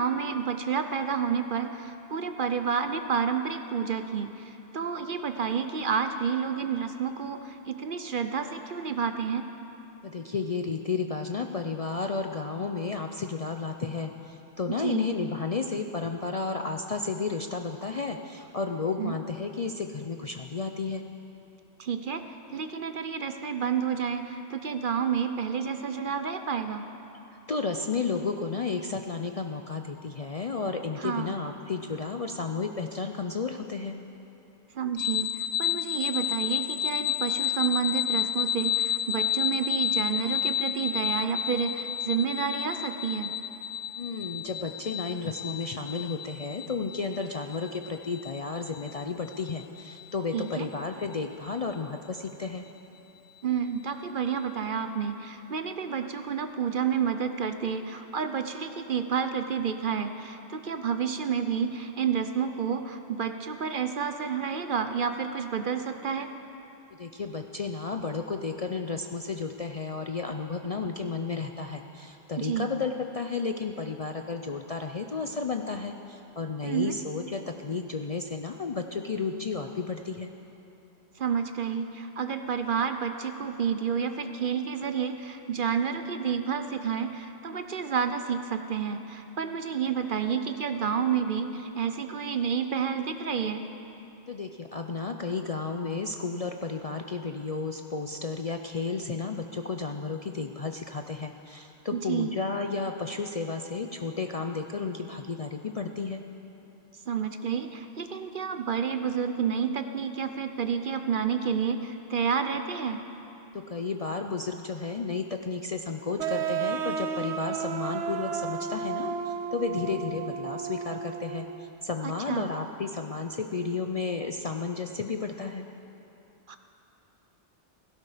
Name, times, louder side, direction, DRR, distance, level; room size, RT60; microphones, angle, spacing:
voice 1, 0.0-9.5 14.7-15.1 19.0-19.1 21.8-26.8 31.0-31.3 34.8-43.3 50.3-50.7 53.4-66.3 72.4-72.7 76.6-76.9 81.2-93.7 101.9-102.3 107.1-113.0 122.0-122.5 126.5-126.6, right 7 dB, 50° right, 8 dB, 0.8 m, -30 dB
voice 2, 10.0-21.0 27.5-34.0 44.0-52.7 66.9-80.3 94.3-106.2 113.5-125.7, left 4 dB, 45° left, 5 dB, 0.5 m, -32 dB
sound 1, 35.0-50.5, left 10 dB, 75° left, 1.0 m, -31 dB
sound 2, 116.2-121.7, right 7 dB, 75° right, 1.0 m, -33 dB
16.5 x 16.5 x 5.0 m, 2.9 s
omnidirectional pair, 1.2 m